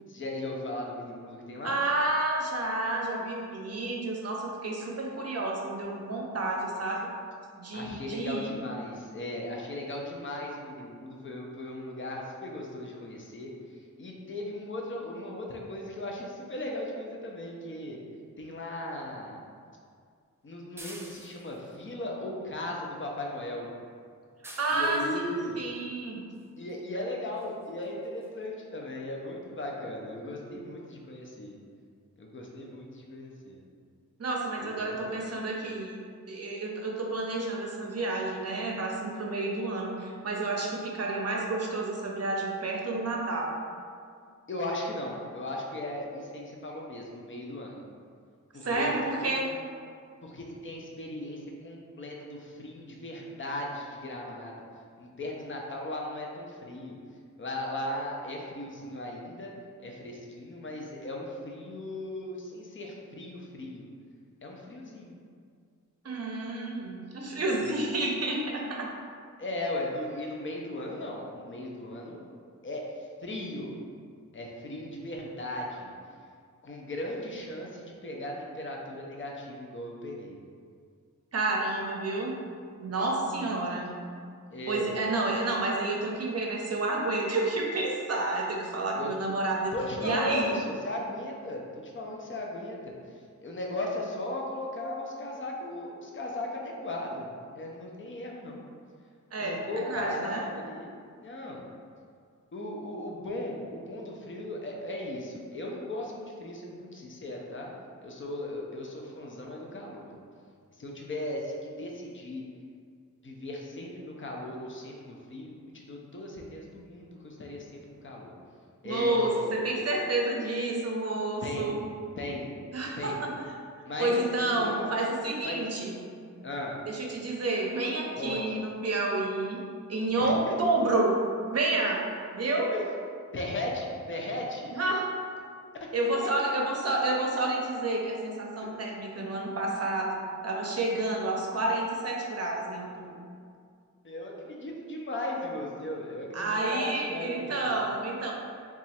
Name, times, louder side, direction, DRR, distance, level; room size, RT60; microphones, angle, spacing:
voice 1, 0.1-1.8 7.7-13.5 14.0-18.0 18.4-19.4 20.4-23.7 24.7-25.6 26.6-31.5 32.2-33.6 34.8-35.1 44.5-47.8 48.5-48.9 49.2-49.4 50.2-54.6 55.0-56.9 57.4-59.5 59.8-63.9 64.4-65.2 67.6-67.8 69.4-72.3 72.6-73.8 74.3-75.9 76.6-80.4 84.5-84.9 88.9-89.1 89.7-92.9 93.4-98.7 99.4-101.6 102.5-107.7 108.0-110.1 110.8-112.4 113.2-118.3 118.8-119.6 121.4-121.8 122.2-122.5 123.0-123.3 123.8-124.2 124.4-124.9 125.4-125.6 126.4-126.8 128.2-128.6 130.2-130.5 132.7-132.8 133.3-134.7 135.8-135.9 136.2-136.5 138.6-138.8 144.0-147.8, left 1 dB, 40° left, -1 dB, 0.5 m, -37 dB
voice 2, 1.6-7.1 7.6-8.6 24.6-26.3 34.2-36.0 36.3-43.5 48.6-49.5 66.0-68.9 81.3-82.3 82.8-83.9 84.7-89.7 90.0-90.6 99.3-100.4 118.8-121.9 122.7-123.3 124.0-126.0 126.9-129.6 129.9-131.1 131.4-132.0 132.3-132.7 134.7-135.1 135.9-140.1 140.4-143.1 146.3-148.3, right 2 dB, 55° right, -1 dB, 0.6 m, -30 dB
sound 1, 20.8-21.7 24.4-25.2 26.7-26.8 27.4-27.5 27.8-27.9 28.2-28.3, right 1 dB, 10° right, 0.3 m, -47 dB
2.9 x 2.4 x 4.2 m, 2.2 s
wide cardioid pair, 90°, 30 cm